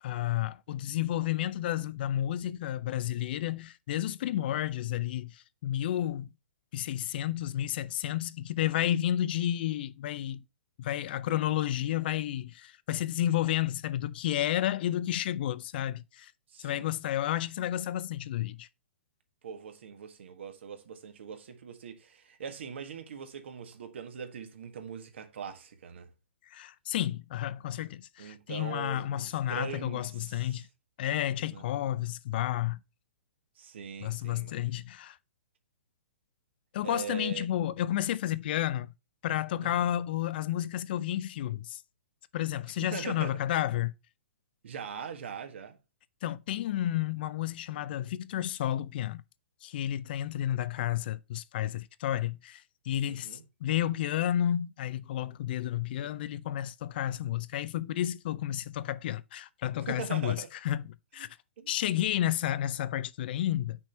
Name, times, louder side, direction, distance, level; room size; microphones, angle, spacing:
voice 1, 0.0-6.3 6.7-10.4 10.8-16.3 16.6-18.7 26.5-30.7 31.0-32.8 34.0-35.2 36.7-38.9 39.2-41.8 42.3-43.9 46.2-49.2 49.6-60.8 61.1-61.3 61.7-63.8, left 12 dB, 50° left, 0.4 m, -31 dB
voice 2, 16.5-16.9 19.4-26.1 28.2-30.6 31.5-31.6 33.5-34.7 36.8-37.5 39.6-39.9 42.8-43.4 44.6-45.8 53.1-53.4 59.9-60.5 61.6-61.7, right 7 dB, 70° right, 1.5 m, -41 dB
6.2 x 4.3 x 4.4 m
hypercardioid pair, 135°, 7 cm